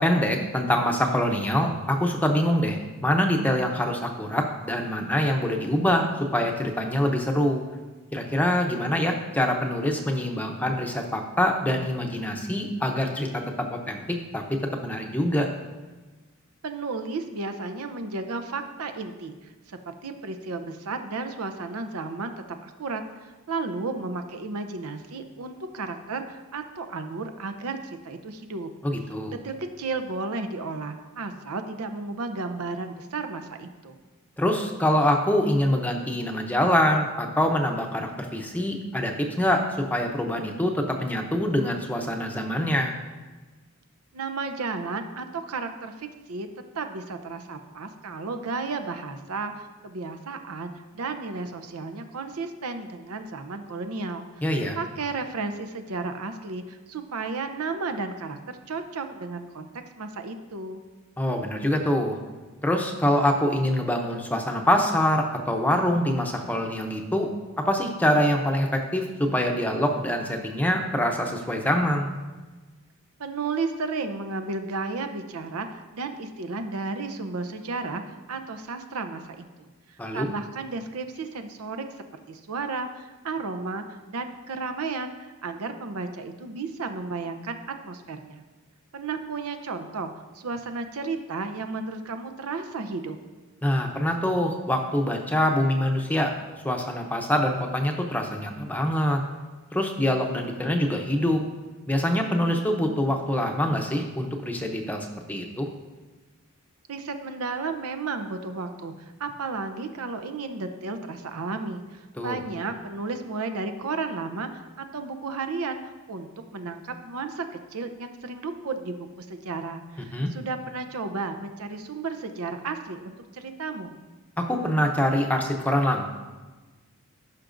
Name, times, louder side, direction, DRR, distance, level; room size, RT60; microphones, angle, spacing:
voice 1, 0.0-7.6 8.1-14.4 14.8-15.5 28.8-29.4 34.4-42.9 54.4-54.8 61.2-62.2 62.6-67.3 67.7-72.1 80.0-80.3 93.6-96.3 96.6-99.2 99.7-101.4 101.9-105.7 112.2-112.4 120.1-120.3 124.4-126.1, left 1 dB, 5° left, 2 dB, 0.7 m, -25 dB
voice 2, 16.6-19.3 19.7-22.3 22.6-28.7 29.4-34.0 44.1-46.5 46.7-54.2 54.7-59.7 60.0-60.8 73.2-79.7 80.1-81.9 82.3-83.8 84.1-88.4 88.9-93.2 106.9-108.9 109.2-115.8 116.1-116.3 116.5-123.9, right 3 dB, 85° right, 7 dB, 0.7 m, -33 dB
15.0 x 5.9 x 2.6 m, 1.3 s
head